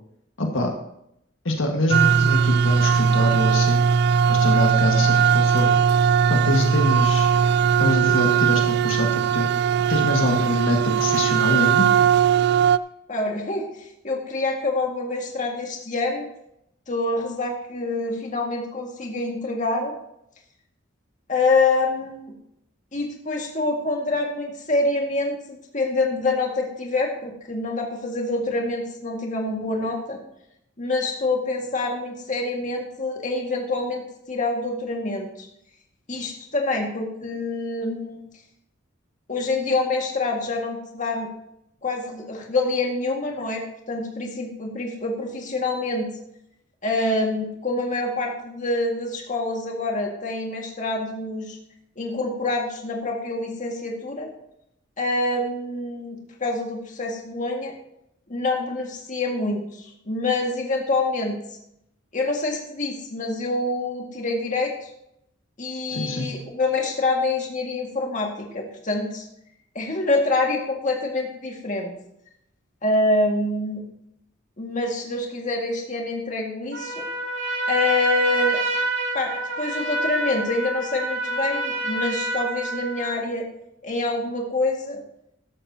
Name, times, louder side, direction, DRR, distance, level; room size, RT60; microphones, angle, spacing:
voice 1, 0.4-0.7 1.4-3.9 4.3-5.7 6.3-7.3 7.8-9.5 9.9-11.9 65.9-66.3, left 1 dB, 70° left, 2 dB, 1.7 m, -24 dB
sound 1, 1.9-12.8, right 7 dB, 55° right, 0.3 m, -19 dB
voice 2, 13.1-13.7 14.0-16.3 16.9-19.9 21.3-22.3 22.9-30.2 30.8-34.0 34.3-35.5 36.1-38.2 39.3-41.3 41.8-46.1 46.8-51.6 52.0-54.3 55.0-57.7 58.3-61.4 62.1-64.9 65.6-69.3 69.8-71.9 72.8-73.8 74.6-77.0 77.7-78.6 79.1-83.5 83.8-85.0, left 2 dB, 40° left, 0 dB, 1.9 m, -26 dB
Trumpet, 76.7-83.2, right 2 dB, 75° right, 4.0 m, -27 dB
14.0 x 11.5 x 2.9 m, 0.78 s
head